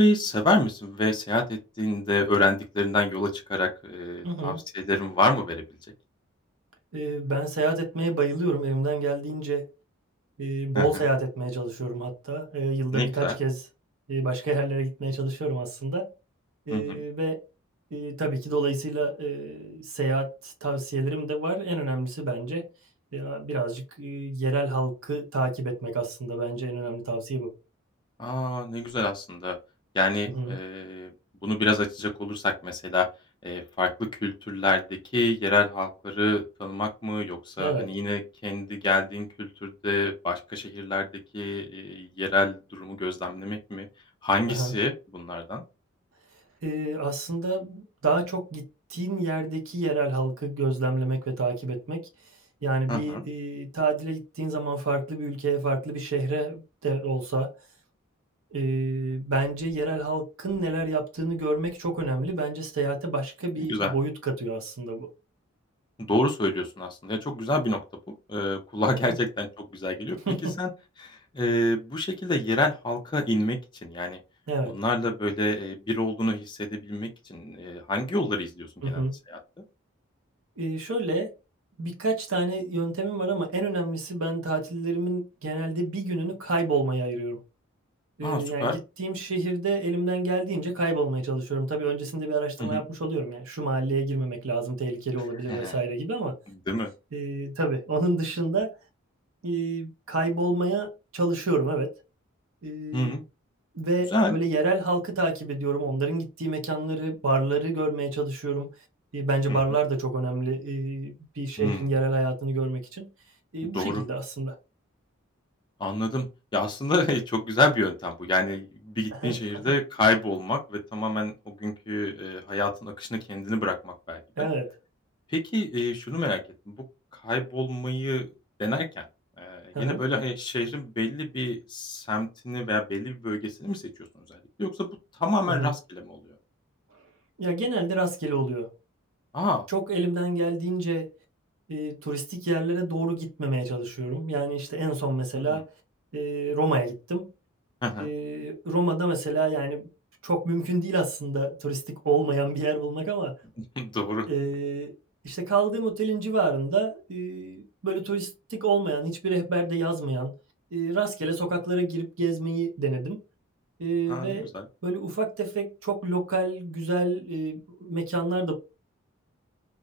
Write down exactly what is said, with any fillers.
sever misin ve seyahat ettiğinde öğrendiklerinden yola çıkarak, eee, Hı hı. tavsiyelerin var mı verebilecek? Eee, ben seyahat etmeye bayılıyorum. Elimden geldiğince, eee, Hı bol hı. seyahat etmeye çalışıyorum hatta. Eee, yılda Ne birkaç güzel. kez, eee, başka yerlere gitmeye çalışıyorum aslında. Hı hı. Eee, ve, eee, tabii ki dolayısıyla, eee, seyahat tavsiyelerim de var. En önemlisi bence, ya, birazcık, eee, yerel halkı takip etmek aslında bence en önemli tavsiye bu. A! Ne güzel aslında. Hı Yani, hı. eee, bunu biraz açacak olursak mesela, eee, farklı kültürlerdeki yerel halkları tanımak mı yoksa, hani, Evet. yine kendi geldiğin kültürde başka şehirlerdeki, eee, yerel durumu gözlemlemek mi? Hı hı. Hangisi bunlardan? Eee, aslında daha çok gittiğin yerdeki yerel halkı gözlemlemek ve takip etmek. Yani Hı bir, hı. eee, tatile gittiğin zaman farklı bir ülkeye, farklı bir şehre de olsa, eee, bence yerel halkın neler yaptığını görmek çok önemli. Bence seyahate başka Ne bir güzel. boyut katıyor aslında bu. Doğru söylüyorsun aslında. Ya, çok güzel bir nokta bu. Eee, kulağa Hı hı. gerçekten çok güzel geliyor. Peki sen, eee, bu şekilde yerel halka inmek için, yani, Evet. onlarla, böyle, eee, bir olduğunu hissedebilmek için, eee, hangi yolları izliyorsun Hı genelde hı. seyahatte? Eee, şöyle, birkaç tane yöntemim var ama en önemlisi ben tatillerimin genelde bir gününü kaybolmaya ayırıyorum. Eee, A, yani, süper. gittiğim şehirde elimden geldiğince kaybolmaya çalışıyorum. Tabii öncesinde bir Hı araştırma hı. yapmış oluyorum, yani, şu mahalleye girmemek lazım, tehlikeli olabilir vesaire gibi ama, Değil mi? eee, tabii onun dışında, eee, kaybolmaya çalışıyorum, evet. Hı Eee, hı. ve Güzel. böyle yerel halkı takip ediyorum. Onların gittiği mekânları, barları görmeye çalışıyorum. İii, bence Hı hı. barlar da çok önemli, eee, bir şehrin Hımm. yerel hayatını görmek için. İii, bu Doğru. şekilde aslında. Anladım. Ya, aslında çok güzel bir yöntem bu. Yani, bir gittiğin şehirde kaybolmak ve tamamen o günkü, eee, hayatın akışına kendini bırakmak belki de. Evet. Peki, eee, şunu merak ettim. Bu kaybolmayı denerken, eee, Hı yine, hı. böyle, hani, şehrin belli bir semtini veya belli bir bölgesini mi seçiyorsun özellikle yoksa bu Hı tamamen hı. rastgele mi oluyor? Ya, genelde rastgele oluyor. A! Çok elimden geldiğince, eee, turistik yerlere doğru gitmemeye çalışıyorum. Yani, işte, en son Hımm. mesela, eee, Roma'ya gittim. Hı hı. Eee, Roma'da mesela, yani, çok mümkün değil aslında turistik olmayan bir yer bulmak ama, Doğru. eee, işte, kaldığım otelin civarında, eee, böyle turistik olmayan, hiçbir rehberde yazmayan, eee, rastgele sokaklara girip gezmeyi denedim. Eee, A, ne ve güzel. böyle ufak tefek çok lokal, güzel, eee, mekânlar da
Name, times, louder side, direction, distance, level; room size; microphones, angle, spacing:
voice 1, 0.0-5.6 10.7-11.0 12.9-13.3 16.7-17.0 28.2-29.6 29.9-31.1 31.4-33.1 33.4-41.1 41.3-43.9 44.2-45.6 52.9-53.2 63.6-63.9 66.0-67.8 68.3-70.2 70.6-70.7 71.0-74.2 74.6-79.4 88.2-88.8 92.6-92.8 95.5-95.8 96.7-96.9 102.9-103.2 104.1-104.4 109.5-109.6 111.6-111.9 113.7-114.0 115.8-116.3 116.5-124.5 125.3-126.4 126.7-126.8 127.2-128.3 128.6-129.0 129.4-133.8 134.3-134.9 135.2-136.3 139.3-139.7 145.3-145.6 147.8-148.1 153.8-154.3 164.1-164.7, left 2 dB, 20° left, 0.5 m, -28 dB
voice 2, 4.2-4.6 6.9-9.7 10.4-13.6 14.1-16.1 16.7-17.4 17.9-22.7 23.1-27.5 30.3-30.5 37.6-37.9 44.5-44.7 46.6-48.6 48.9-52.1 52.6-57.5 58.5-65.1 69.0-69.2 70.3-70.6 74.5-74.7 78.8-79.1 80.6-81.3 81.8-87.4 88.2-96.3 97.1-98.7 99.4-101.9 102.6-103.1 103.7-108.7 109.1-113.1 113.5-114.5 119.2-119.3 124.4-124.7 129.7-130.0 135.5-135.7 137.4-138.7 139.7-141.1 141.7-145.6 146.1-147.3 148.0-149.9 150.2-153.3 154.3-154.9 155.2-160.3 160.7-163.2 163.8-164.5 164.8-168.5, right 3 dB, 80° right, 0.7 m, -28 dB
2.4 x 2.0 x 2.5 m
head